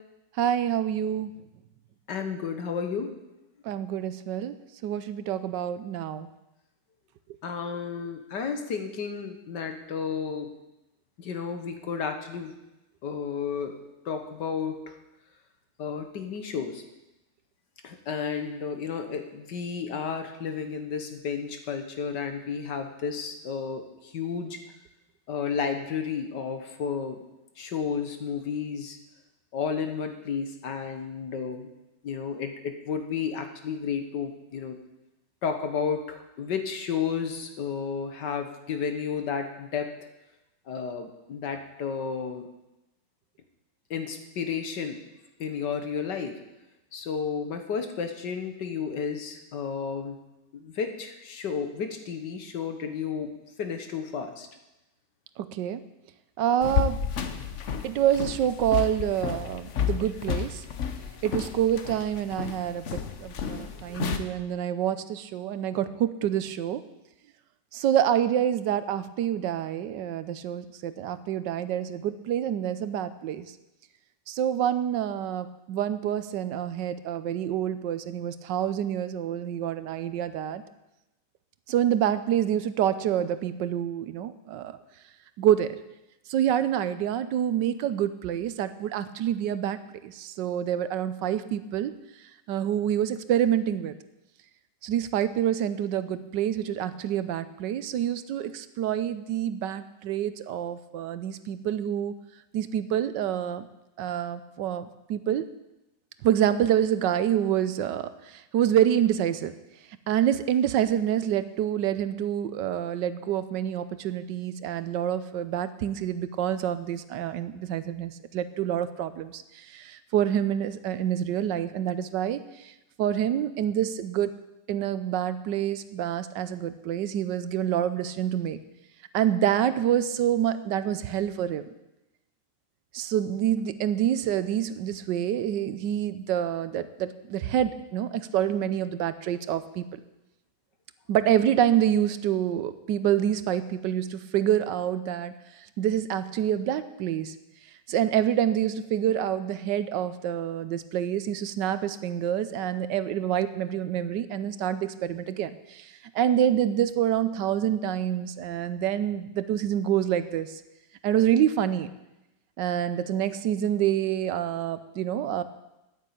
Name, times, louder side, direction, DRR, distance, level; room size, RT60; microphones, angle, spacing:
voice 1, 0.4-1.3 3.6-4.6 4.8-6.3 55.4-55.8 56.4-57.0 57.8-60.6 61.2-66.8 67.7-73.5 74.3-80.6 81.7-84.8 85.4-85.8 86.3-91.9 92.5-93.9 94.8-102.1 102.5-103.7 104.0-105.5 106.2-109.5 110.1-122.7 123.0-124.3 124.7-128.6 129.1-131.6 132.9-140.0 141.1-145.3 145.8-147.3 147.9-160.6 161.0-161.9 162.6-165.4, right 10 dB, 80° right, 13 dB, 1.3 m, -27 dB
voice 2, 2.1-3.1 7.4-10.5 11.2-12.5 13.0-13.8 14.1-15.0 15.8-16.8 17.8-24.6 25.3-27.2 27.6-29.0 29.5-31.7 32.0-34.8 35.4-39.9 40.7-42.5 43.9-45.0 45.4-46.3 46.9-50.2 50.5-53.3 53.6-54.5, left 6 dB, 75° left, 6 dB, 1.8 m, -32 dB
sound 1, 56.6-64.2, left 7 dB, 50° left, 1.0 m, -31 dB
9.9 x 9.4 x 8.6 m, 0.96 s
omnidirectional pair, 1.9 m